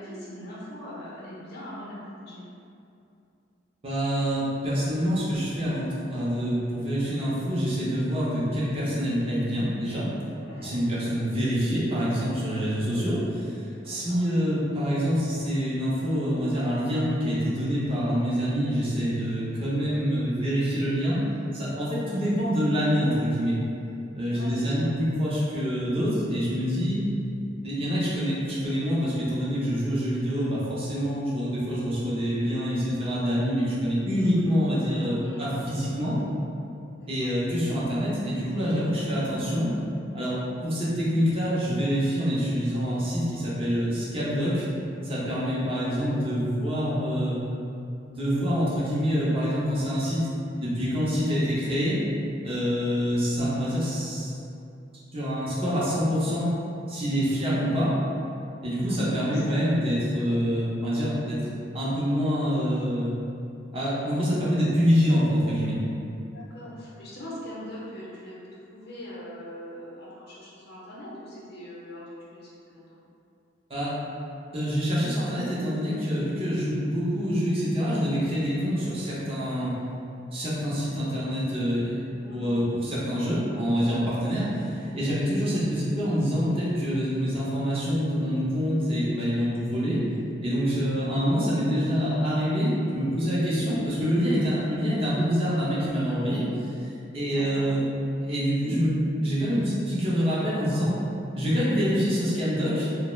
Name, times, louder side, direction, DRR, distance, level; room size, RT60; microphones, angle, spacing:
voice 1, 0.0-2.5 10.4-10.7 13.8-14.2 21.9-22.2 24.3-24.9 34.2-34.3 35.2-35.5 36.9-37.3 45.4-46.2 57.3-57.6 58.8-59.6 66.3-72.0 72.3-73.0 82.1-82.8 84.3-84.6 91.0-92.1 97.2-97.7, equal, 60° left, -7 dB, 0.6 m, -42 dB
voice 2, 3.8-10.1 10.6-21.2 21.5-23.6 24.1-27.0 27.6-36.2 37.1-39.7 40.1-44.7 45.0-47.4 48.1-50.3 50.6-52.0 52.4-54.3 55.1-56.5 56.9-57.9 58.6-61.5 61.7-63.1 63.7-65.8 73.7-73.9 74.5-79.7 80.3-81.9 82.3-90.0 90.4-96.4 96.8-97.8 98.2-101.0 101.3-102.9, equal, 30° right, -8 dB, 0.6 m, -26 dB
2.3 x 2.0 x 3.0 m, 2.6 s
head